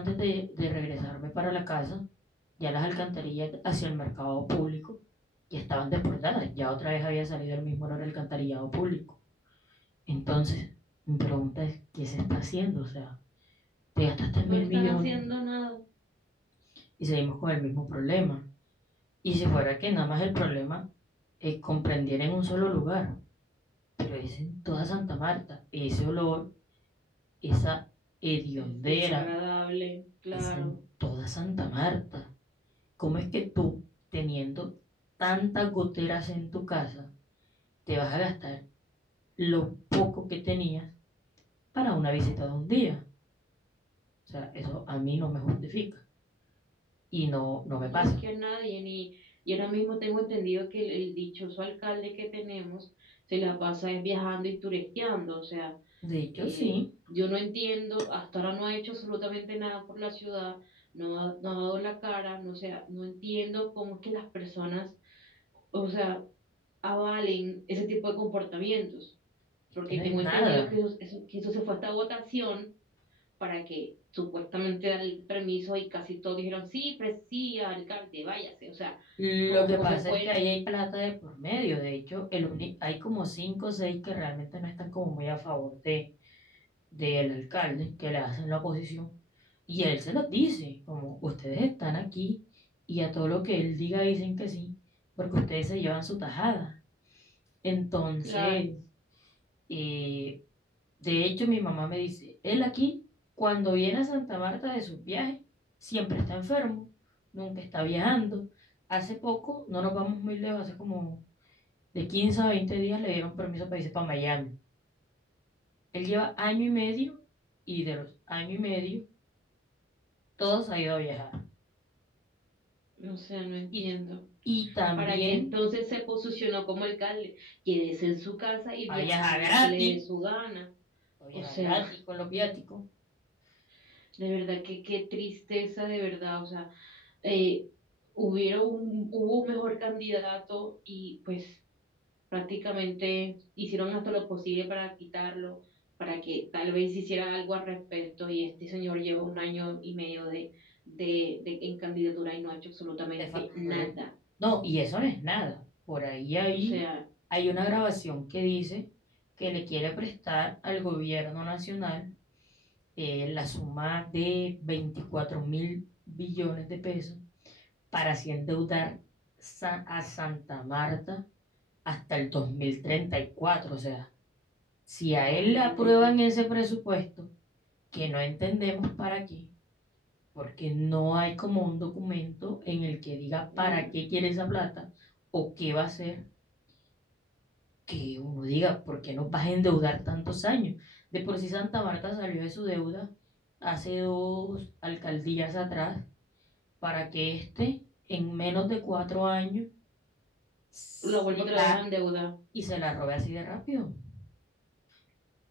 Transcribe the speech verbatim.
Antes de, de regresarme para la casa, ya las alcantarillas hacia el mercado público ya estaban desbordadas, ya otra vez había salido el mismo olor al alcantarillado público. Entonces, mi pregunta es, ¿qué se está haciendo? O sea, te gastaste mil millones. No están haciendo nada. Y seguimos con el mismo problema. Y si fuera que nada más el problema eh, comprendiera en un solo lugar, pero es en toda Santa Marta, ese olor, esa hediondera, desagradable, claro, es en toda Santa Marta. ¿Cómo es que tú, teniendo tantas goteras en tu casa, te vas a gastar lo poco que tenías para una visita de un día? O sea, eso a mí no me justifica. Y no, no me pasa. No es que a nadie, ni, y ahora mismo tengo entendido que el, el dichoso alcalde que tenemos se la pasa viajando y turisteando, o sea... De hecho, eh, sí. Yo no entiendo, hasta ahora no ha hecho absolutamente nada por la ciudad, no ha, no ha dado la cara, no, o sea, no entiendo cómo es que las personas, o sea, avalen ese tipo de comportamientos. Porque no tengo entendido que eso, eso, que eso se fue hasta votación para que supuestamente dar el permiso y casi todos dijeron, sí, pues sí, alcalde, váyase, o sea... Lo que pasa es que ahí hay plata de por medio, de hecho, el hay como cinco o seis que realmente no están como muy a favor de del alcalde, que le hacen la oposición, y él se los dice, como, ustedes están aquí, y a todo lo que él diga dicen que sí, porque ustedes se llevan su tajada. Entonces, claro. eh, de hecho, mi mamá me dice, él aquí, cuando viene a Santa Marta de sus viajes, siempre está enfermo, nunca está viajando. Hace poco, no nos vamos muy lejos, hace como de quince a veinte días le dieron permiso para irse para Miami. Él lleva año y medio, y de los año y medio, todos ha ido a viajar. No sé, no entiendo. Y, y también... Para que entonces se posicionó como alcalde, quédese en su casa y viajar gratis, de su gana. O sea, gratis, con los viáticos. De verdad, que qué tristeza, de verdad, o sea, eh, hubiera un, hubo un mejor candidato y pues prácticamente hicieron hasta lo posible para quitarlo, para que tal vez hiciera algo al respecto, y este señor lleva un año y medio de, de, de en candidatura y no ha hecho absolutamente nada. No, y eso no es nada, por ahí hay, o sea, hay una grabación que dice que le quiere prestar al gobierno nacional Eh, la suma de veinticuatro mil billones de pesos para así endeudar sa a Santa Marta hasta el dos mil treinta y cuatro. O sea, si a él le aprueban ese presupuesto, que no entendemos para qué, porque no hay como un documento en el que diga para qué quiere esa plata o qué va a hacer, que uno diga, ¿por qué nos vas a endeudar tantos años? De por sí Santa Marta salió de su deuda hace dos alcaldías atrás, para que este en menos de cuatro años lo vuelva a traer en deuda y se la robe así de rápido.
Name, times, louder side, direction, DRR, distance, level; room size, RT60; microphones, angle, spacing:
voice 1, 0.0-2.0 2.6-4.8 5.5-9.0 10.1-10.7 11.1-13.1 14.0-15.2 17.0-18.4 19.2-20.8 21.4-23.2 24.0-26.4 27.4-27.8 28.2-29.3 30.3-30.7 31.0-32.3 33.0-33.7 34.1-34.7 35.2-37.1 37.9-38.6 39.4-40.8 41.7-43.0 44.3-45.9 47.1-48.2 56.0-56.8 69.9-70.7 79.2-86.4 86.9-89.1 89.7-92.4 92.9-94.7 95.2-96.7 97.6-98.8 99.7-100.3 101.0-103.0 103.4-105.4 105.8-106.9 107.3-108.4 108.9-111.2 111.9-114.5 115.9-117.2 117.7-119.0 120.4-121.3 123.7-123.8 124.5-125.5 128.9-130.0 131.2-131.8 132.1-132.8 153.6-153.9 154.4-155.6 155.9-156.8 157.3-158.8 159.4-162.1 163.0-165.8 166.1-167.2 167.4-167.6 167.9-168.9 169.4-171.2 171.9-174.0 174.9-177.3 177.9-179.5 180.3-184.8 185.3-186.2 187.9-193.1 193.6-196.0 196.8-197.8 198.1-199.7 200.7-201.8 202.5-204.0, left 1 dB, 15° left, -4 dB, 2.5 m, -30 dB
voice 2, 14.4-15.8 28.6-30.8 47.8-55.7 56.3-56.7 57.1-60.5 60.9-65.3 65.7-66.2 66.8-69.1 69.7-72.7 73.4-73.9 74.1-79.1 79.5-80.3 98.2-98.6 123.0-124.2 125.0-130.7 131.3-131.9 133.8-137.6 138.1-141.6 142.3-145.6 146.0-153.3 153.5-154.1 156.6-157.0 175.1-175.9 183.5-183.9 201.0-202.3, right 1 dB, 50° right, -2 dB, 2.1 m, -33 dB
6.2 x 5.7 x 2.8 m, 0.26 s
head